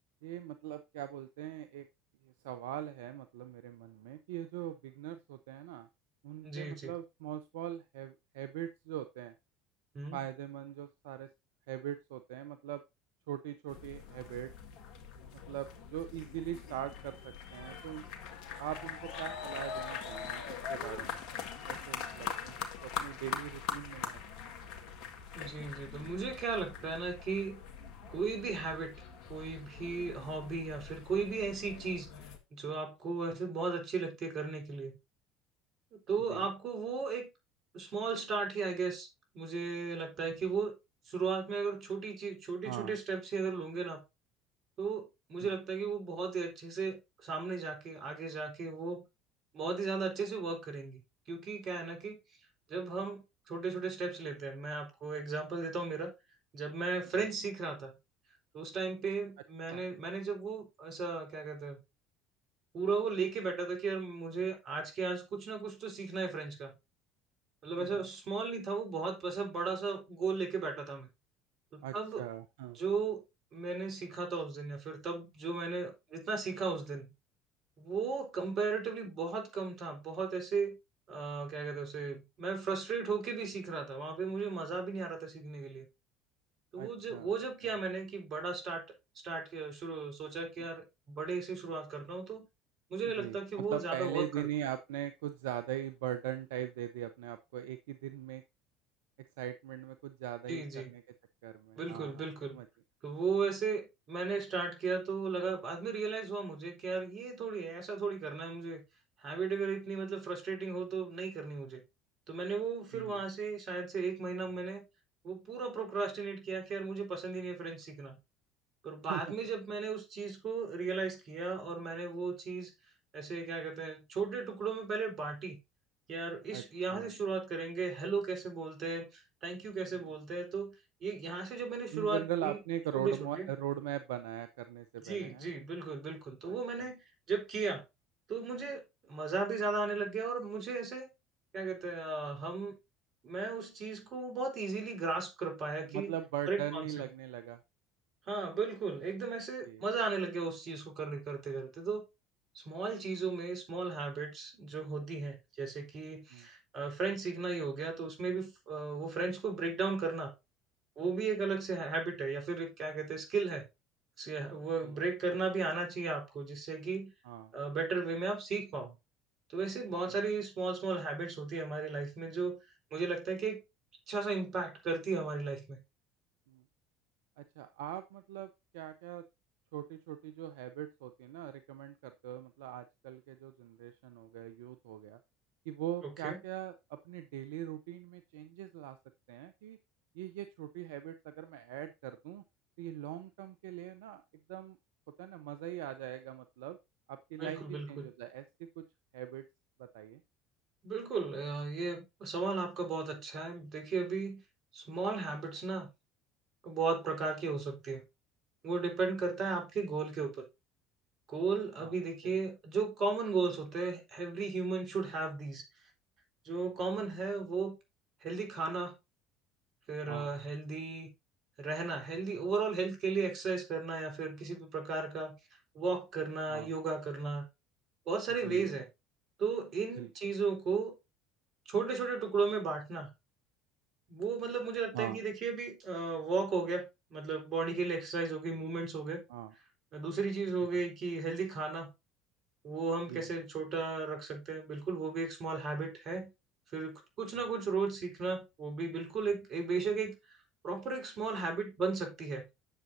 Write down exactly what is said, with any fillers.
ये मतलब क्या बोलते हैं, एक ये सवाल है मतलब मेरे मन में कि ये जो बिगिनर्स होते हैं ना, उनके जी, जी। मतलब स्मॉल-स्मॉल हैब हैबिट्स जो होते हैं, हुँ, फ़ायदेमंद जो सारे हैबिट्स होते हैं मतलब छोटी-छोटी हैबिट्स मतलब जो ईज़िली स्टार्ट कर सकते हैं, तो आप उनको क्या सलाह देना चाहेंगे इसके बारे में? कैसे मतलब जो अपनी डेली रूटीन में है? जी, जी। तो मुझे क्या लगता है ना कि कोई भी हैबिट, कोई भी हॉबी या फिर कोई भी ऐसी चीज़ जो आपको ऐसे बहुत अच्छी लगती है करने के लिए, तो जी, आपको वो एक small start he I guess मुझे लगता है कि वो शुरुआत में अगर छोटी चीज़ छोटे-छोटे हाँ, स्टेप्स ही अगर लोगे ना, तो मुझे हुँ, लगता है कि वो बहुत ही अच्छे से सामने जाके, आगे जाके वो बहुत ही ज़्यादा अच्छे से वर्क करेंगी। क्योंकि क्या है ना कि जब हम छोटे-छोटे स्टेप्स लेते हैं, मैं आपको एग्ज़ाम्पल देता हूँ मेरा, जब मैं जी, फ्रेंच सीख रहा था, तो उस टाइम पे अच्छा, मैंने मैंने जब वो ऐसा क्या कहते हैं, पूरा वो लेके बैठा था कि यार मुझे आज के आज कुछ ना कुछ तो सीखना है फ्रेंच का। मतलब हुँ, ऐसा हुँ, स्मॉल नहीं था वो, बहुत ऐसा बड़ा-सा गोल लेके बैठा था मैं। तो अच्छा, तब हाँ, जो मैंने सीखा था उस दिन या फिर तब जो मैंने जितना सीखा उस दिन, वो कंपैरेटिवली बहुत कम था। बहुत ऐसे अ, क्या कहते हैं उसे, मैं फ्रस्ट्रेट होके भी सीख रहा था। वहाँ पे मुझे मज़ा भी नहीं आ रहा था सीखने के लिए। तो वो जब अच्छा, वो जब किया हाँ, मैंने कि बड़ा स्टार्ट स्टार्ट किया, शुरू सोचा कि यार बड़े से शुरुआत करता हूँ, तो मुझे नहीं जी, लगता कि वो मतलब ज़्यादा पहले वर्क दिन ही करता है। आपने कुछ ज़्यादा ही बर्डन टाइप दे दिया अपने आप को, एक ही दिन में एक्साइटमेंट में कुछ ज़्यादा ही जी, जी। करने के चक्कर में। बिल्कुल, हाँ, हाँ, बिल्कुल। समझ गया। तो वो वैसे मैंने स्टार्ट किया तो लगा, बाद में रियलाइज़ हुआ मुझे कि यार ये थोड़ी है, ऐसा थोड़ी करना है मुझे। हैबिट अगर इतनी मतलब फ्रस्ट्रेटिंग हो तो नहीं करनी मुझे। तो मैंने वो फिर हुँ, वहाँ से शायद से एक महीना मैंने वो पूरा प्रोक्रास्टिनेट किया कि यार मुझे पसंद ही नहीं है फ्रेंच सीखना। पर बाद में जब मैंने उस चीज़ को रियलाइज़ किया और मैंने वो चीज़ ऐसे क्या कहते हैं, छोटे टुकड़ों में पहले बाँटी, कि यार इस यहाँ अच्छा, से शुरुआत करेंगे, हेलो कैसे बोलते हैं, थैंक यू कैसे हुँ, बोलते हैं, तो ये यहाँ से जब मैंने इन शुरुआत जनरल की आपने एक रोड मो छोटे-छोटे। रोड मैप बनाया करने से जी, पहले, हैं? जी, बिल्कुल, बिल्कुल। तो वो मैंने अच्छा, जब किया, तो मुझे मज़ा भी ज़्यादा आने लग गया और मुझे ऐसे क्या कहते हैं अ, हम मैं उस चीज़ को बहुत ईज़िली ग्रास्प कर पाया कि मतलब हर एक बर्डन नहीं कॉन्सेप्ट। लगने लगा। हाँ, बिल्कुल, एकदम ऐसे जी, मज़ा आने लग गया उस चीज़ को करने करते-करते। तो स्मॉल चीज़ों में स्मॉल हैबिट्स जो होती हैं, जैसे कि हुँ, अ, फ्रेंच सीखना ही हो गया, तो उसमें भी फ अ, वो फ्रेंच को ब्रेक डाउन करना, वो भी एक अलग से है हैबिट है या फिर एक क्या कहते हैं स्किल है। से वो हुँ, ब्रेक करना भी आना चाहिए आपको, जिससे कि हाँ, अ, बेटर वे में आप सीख पाओ। तो वैसे बहुत हुँ, सारी स्मॉल-स्मॉल हैबिट्स होती है हमारी लाइफ़ में जो मुझे लगता है कि एक अच्छा-सा इम्पैक्ट करती है हमारी लाइफ़ में। हुँ। अच्छा, आप मतलब क्या-क्या छोटी-छोटी जो हैबिट्स होती हैं ना रिकमेंड करते हो मतलब आजकल के जो जनरेशन हो गए, यूथ हो गया, कि वो ओके। क्या-क्या अपने डेली रूटीन में चेंजेस ला सकते हैं कि ये ये छोटी हैबिट्स अगर मैं ऐड कर दूँ, तो ये लॉन्ग टर्म के लिए ना एकदम होता है ना मज़ा ही आ जाएगा मतलब आपकी लाइफ बिल्कुल, ही चेंज हो बिल्कुल। जाए। ऐसी कुछ हैबिट्स बताइए? बिल्कुल अ, ये सवाल आपका बहुत अच्छा है। देखिए अभी स्मॉल हैबिट्स ना बहुत प्रकार की हो सकती है। वो डिपेंड करता है आपके गोल के ऊपर। गोल हाँ, अभी ओके। देखिए जो कॉमन गोल्स होते हैं, every human should have these. जो कॉमन है वो हेल्दी खाना, फिर हाँ, हेल्दी रहना, हेल्दी ओवरऑल हेल्थ के लिए एक्सरसाइज करना या फिर किसी भी प्रकार का वॉक करना, हाँ, योगा करना, बहुत सारे जी, वेज़ हैं। तो इन बिल्कुल। चीज़ों को छोटे-छोटे टुकड़ों में बाँटना, वो मतलब मुझे लगता है हाँ, कि देखिए अभी अ, वॉक हो गया, मतलब बॉडी के लिए एक्सरसाइज हो गई, मूवमेंट्स हो गए। हाँ, अ, दूसरी चीज़ हो हाँ, गई कि हेल्दी खाना, वो हम जी, कैसे छोटा रख सकते हैं, बिल्कुल वो भी एक स्मॉल हैबिट है। फिर कुछ कुछ ना हुँ, कुछ रोज़ सीखना, वो भी बिल्कुल एक एक बेशक एक प्रॉपर एक स्मॉल हैबिट बन सकती है।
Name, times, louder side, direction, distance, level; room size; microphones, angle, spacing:
voice 1, 0.2-1.9 2.2-5.9 6.2-9.3 10.1-11.3 11.7-12.8 13.3-14.5 15.5-18.0 18.6-20.4 20.7-21.2 21.6-22.6 22.8-24.2 36.3-36.5 42.6-43.0 45.4-45.5 57.1-57.3 59.7-59.8 67.8-68.0 71.8-72.8 86.8-87.3 87.6-87.7 90.6-90.7 93.2-98.4 99.4-101.0 101.4-102.3 102.5-102.7 112.9-113.2 119.1-119.3 126.5-126.6 126.9-127.1 129.9-130.1 131.9-135.5 136.4-136.9 145.8-147.6 149.6-149.9 156.3-156.5 164.8-165.0 167.2-167.5 176.5-176.6 177.4-179.2 179.7-185.2 185.7-189.0 189.3-189.8 190.1-192.4 192.8-194.2 194.5-194.8 195.2-196.8 197.1-198.8 199.1-199.4 199.8-200.2 211.8-211.9 212.2-212.3 220.1-220.3 226.5-226.7 228.4-228.7 230.0-230.1 234.9-235.2 239.3-239.5 243.1-243.3, right 12 dB, 75° right, 0.6 m, -41 dB
voice 2, 6.4-6.9 9.9-10.2 25.3-27.6 28.1-28.9 29.3-32.1 32.5-34.9 35.9-37.3 37.7-39.1 39.3-40.7 41.1-44.0 44.8-49.0 49.5-51.0 51.3-52.2 52.7-56.1 56.5-58.0 58.5-61.8 62.7-66.7 67.6-71.1 71.7-72.2 72.8-73.2 73.5-77.1 77.8-80.8 81.1-85.9 86.7-88.8 89.2-92.4 92.9-94.5 100.5-100.9 101.8-102.6 103.0-108.8 109.2-111.8 112.3-114.8 115.2-118.2 118.8-122.7 123.1-125.6 126.1-129.1 129.4-130.7 131.0-132.6 132.9-133.5 135.0-137.0 137.3-137.8 138.3-138.8 139.1-141.1 141.5-142.7 143.2-146.1 146.5-146.8 148.3-152.0 152.5-160.3 161.0-163.7 164.2-167.1 167.5-168.9 169.5-172.6 172.9-173.6 174.1-175.8 186.0-186.4 197.4-198.1 200.8-204.4 204.7-205.9 206.6-208.0 208.6-210.4 211.3-215.6 216.4-217.7 218.2-218.9 219.9-221.1 221.6-225.3 225.7-227.5 228.1-228.9 229.4-230.9 231.7-233.1 234.1-239.2 239.9-241.9 242.6-246.3 246.7-250.1 250.6-252.5, right 4 dB, 50° right, 4.0 m, -35 dB
sound 1, 13.7-32.4, left 7 dB, 65° left, 1.8 m, -43 dB
10.0 x 7.4 x 2.7 m
hypercardioid pair, 65°, 0 cm